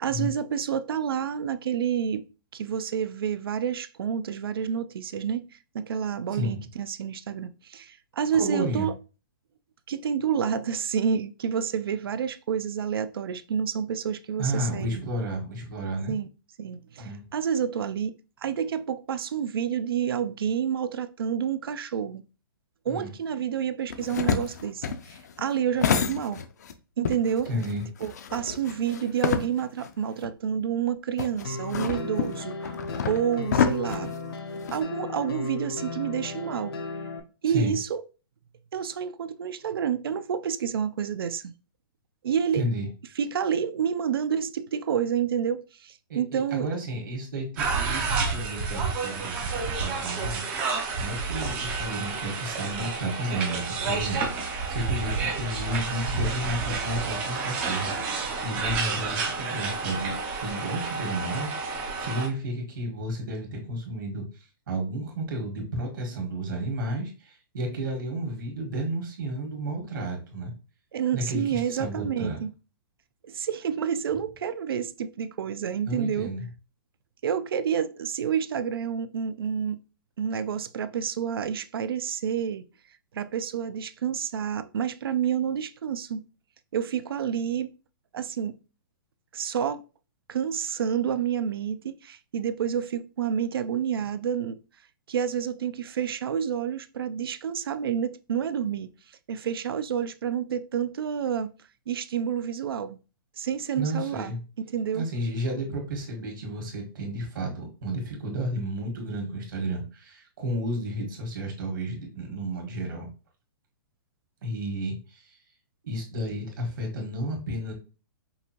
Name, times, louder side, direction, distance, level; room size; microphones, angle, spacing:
voice 1, 0.0-2.3 2.5-5.4 5.7-8.9 9.9-15.0 16.1-16.3 16.6-18.1 18.4-22.2 22.9-26.4 27.0-27.5 28.0-32.8 33.1-34.1 34.7-36.7 37.4-38.0 38.7-41.5 42.2-42.7 43.2-46.7 70.9-72.5 73.3-76.3 77.2-79.8 80.2-82.6 83.1-86.2 86.7-87.7 88.1-88.5 89.3-89.8 90.3-94.6 95.1-98.9 99.3-101.5 101.9-103.0 103.4-104.3 104.7-105.0, right 8 dB, 80° right, 0.5 m, -29 dB
voice 2, 6.3-6.7 8.4-8.9 14.4-16.1 17.0-17.2 22.8-23.1 27.5-27.8 37.5-37.7 42.5-42.9 46.1-50.4 51.0-64.2 64.7-70.5 71.1-72.4 75.8-76.5 103.7-104.4 104.9-113.1 114.4-115.3 115.8-117.7, right 1 dB, 60° right, 1.6 m, -32 dB
sound 1, 23.9-26.7 27.0-29.9 30.2-30.3 31.2-34.8, left 7 dB, 45° left, 0.4 m, -28 dB
sound 2, 31.4-37.2, left 3 dB, 90° left, 0.8 m, -35 dB
sound 3, 47.6-62.3, right 4 dB, 10° right, 0.4 m, -30 dB
5.4 x 2.5 x 2.9 m
hypercardioid pair, 180°, 12 cm